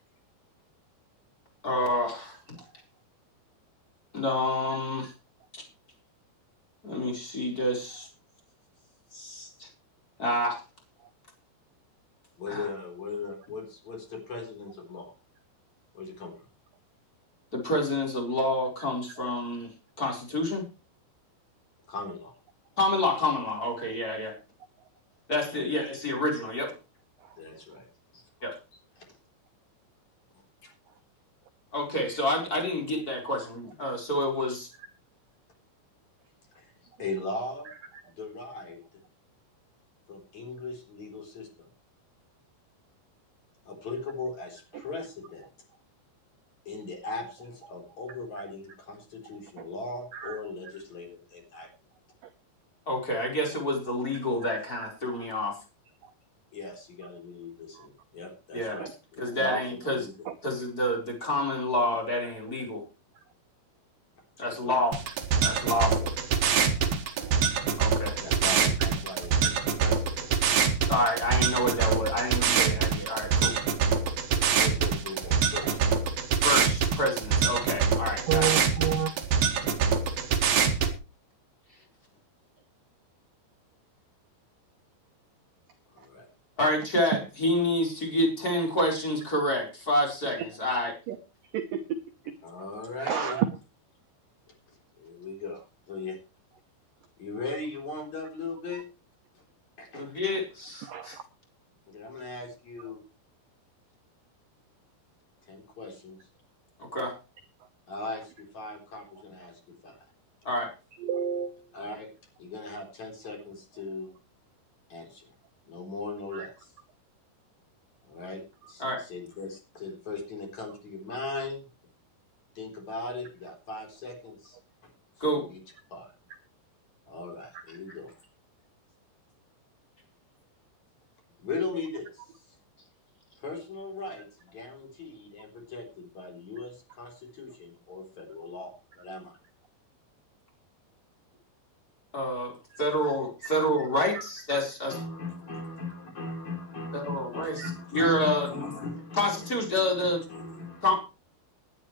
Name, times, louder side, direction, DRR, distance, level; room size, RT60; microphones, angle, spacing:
voice 1, 1.6-2.4 4.1-5.1 5.5-5.6 6.8-8.1 9.1-9.7 10.2-10.6 12.5-12.7 17.5-19.7 20.0-20.6 22.8-24.4 25.3-26.7 28.4-28.5 31.7-34.7 52.9-55.5 58.5-58.8 59.2-60.0 60.4-62.8 64.4-64.9 65.4-66.1 67.8-68.2 70.9-73.6 76.4-78.5 86.6-90.9 99.9-101.2 106.8-107.1 110.4-110.7 118.8-119.0 125.2-125.5 142.1-145.0 146.9-147.6 147.9-148.5 149.2-150.2 150.8-150.9, left 1 dB, 20° left, 0 dB, 4.5 m, -28 dB
voice 2, 12.4-15.1 15.9-16.3 21.9-22.3 25.5-25.7 27.4-27.9 28.1-28.2 30.6-30.7 36.6-36.7 37.0-37.7 38.1-38.8 40.1-41.7 43.6-45.4 46.7-51.7 56.5-58.9 59.4-60.1 64.5-64.8 66.9-67.3 68.2-70.6 73.9-74.0 74.3-75.8 85.9-86.3 92.4-93.4 95.0-96.2 97.2-98.8 99.8-100.2 101.9-103.0 105.5-106.2 107.9-110.0 111.7-112.1 112.4-114.1 114.9-115.3 115.7-116.7 118.0-118.4 118.7-121.7 122.5-124.6 124.8-124.9 125.2-125.6 125.9-126.1 127.1-128.1 131.4-132.2 132.5-132.6 133.4-139.4 144.9-150.9, left 3 dB, 40° left, 1 dB, 4.9 m, -38 dB
sound 1, 64.9-80.9, right 6 dB, 55° right, 3.3 m, -25 dB
voice 3, 67.2-67.5 74.0-74.1 75.6-75.8 78.3-79.1 90.4-90.5 91.1-91.2 91.5-92.0 93.0-93.5 100.8-101.2 111.0-111.6 116.3-116.5 143.4-143.7 144.1-144.2 147.6-147.7, right 9 dB, 80° right, 6 dB, 2.0 m, -31 dB
20.0 x 11.0 x 3.2 m, 0.31 s
omnidirectional pair, 5.5 m